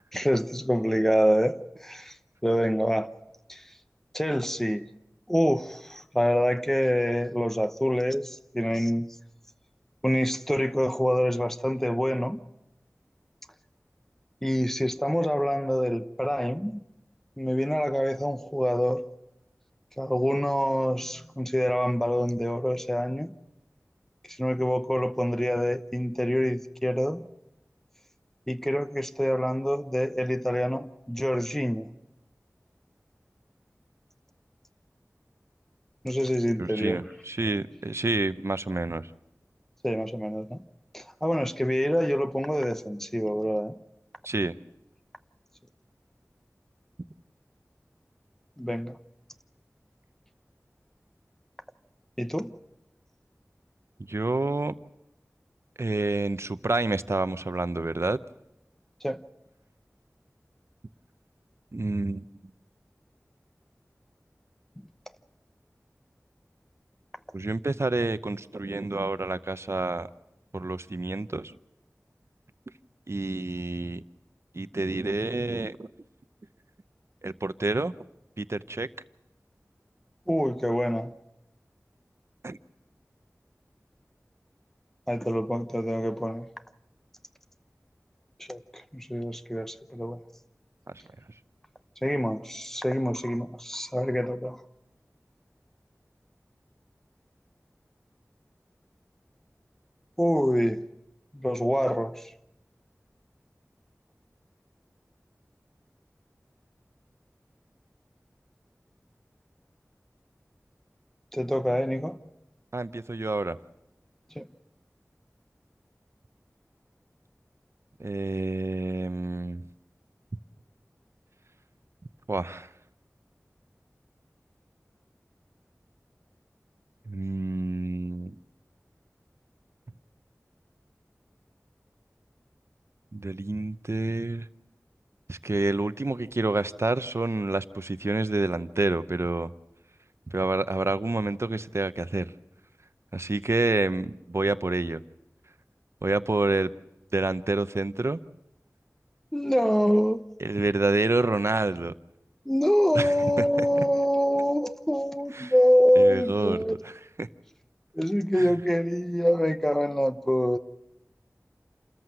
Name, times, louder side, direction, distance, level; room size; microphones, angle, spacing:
voice 1, 0.1-2.2 2.4-3.1 3.5-3.6 4.1-4.8 5.3-9.1 10.0-12.4 14.4-16.8 17.4-19.0 20.0-23.3 24.3-27.2 28.5-31.9 36.0-37.1 39.8-40.6 40.9-43.7 48.6-49.0 52.2-52.5 59.0-59.2 80.3-81.1 85.1-86.5 88.4-90.2 92.0-94.6 100.2-100.8 101.3-102.3 111.3-112.2 114.4-114.5 149.3-150.2 152.5-156.8 157.9-160.6, equal, 5° left, 0.9 m, -26 dB
voice 2, 36.6-39.1 44.2-44.6 54.1-54.7 55.8-58.2 61.7-62.2 67.3-70.1 70.5-71.5 73.1-74.0 74.5-75.9 77.2-77.9 78.4-78.9 82.4-82.6 112.7-113.6 118.0-119.6 122.3-122.7 127.1-128.3 133.1-134.5 135.3-139.5 140.3-142.3 143.1-145.0 146.0-146.7 147.1-148.2 150.4-151.9 152.9-153.8 155.3-155.5 156.0-156.8 157.2-157.3 158.4-158.5, right 2 dB, 55° right, 0.7 m, -28 dB
28.0 x 14.0 x 7.7 m
wide cardioid pair, 45°, 5 cm